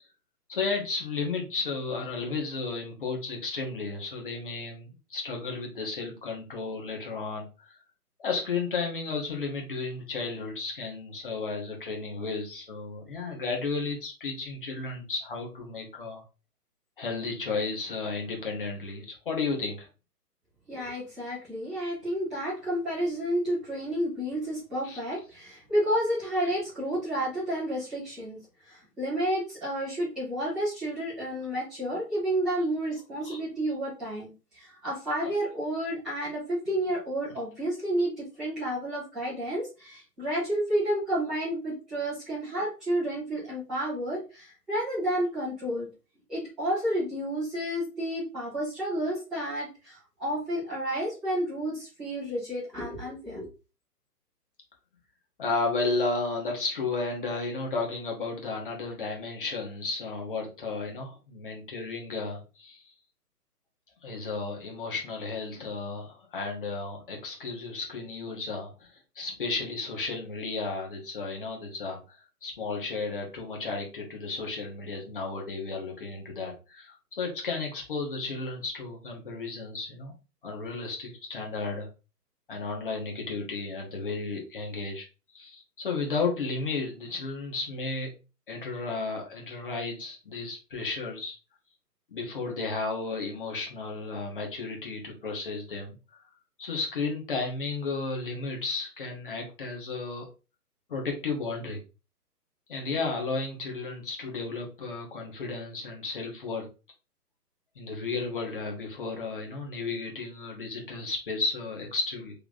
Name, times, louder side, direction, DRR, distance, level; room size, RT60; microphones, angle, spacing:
voice 1, 0.5-7.8 8.2-16.2 17.0-19.9 24.8-25.0 33.2-33.4 55.4-62.9 64.0-80.1 80.4-81.9 82.5-85.1 85.3-88.1 88.5-91.3 92.1-96.2 96.6-100.3 100.9-101.8 102.7-106.7 107.7-112.3, left 3 dB, 35° left, 0 dB, 1.3 m, -33 dB
voice 2, 20.7-45.9 46.3-53.5, right 1 dB, ahead, -14 dB, 0.8 m, -31 dB
3.4 x 3.1 x 4.0 m, 0.31 s
figure-of-eight pair, 140°, 48 cm